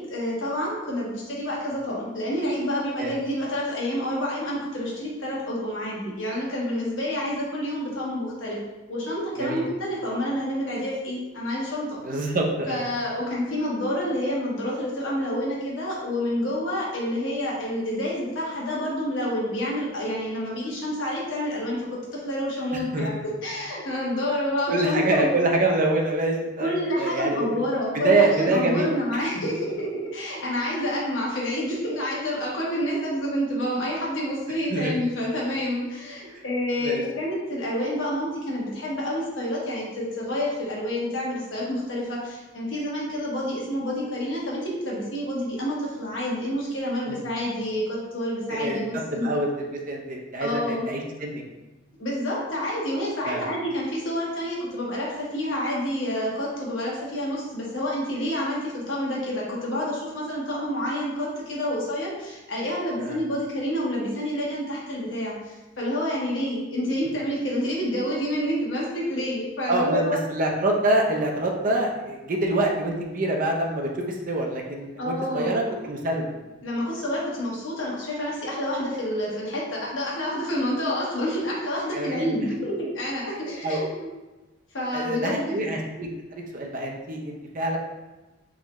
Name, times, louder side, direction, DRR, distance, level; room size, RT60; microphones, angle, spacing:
voice 1, 0.0-8.6 8.9-11.9 12.1-12.2 12.7-25.4 26.6-49.3 50.4-50.9 52.0-70.3 75.0-75.5 76.6-84.1 84.7-85.6, left 1 dB, 80° left, -4 dB, 1.2 m, -28 dB
voice 2, 9.4-9.7 12.0-12.8 22.9-23.1 24.7-27.6 27.9-29.2 34.7-34.9 36.3-36.4 36.8-37.0 47.1-47.2 48.5-48.8 49.1-51.4 53.2-53.4 63.0-63.2 69.7-76.3 81.9-82.4 83.6-83.8 84.9-87.8, right 2 dB, 45° right, 1 dB, 0.6 m, -26 dB
3.7 x 3.2 x 3.0 m, 1.1 s
head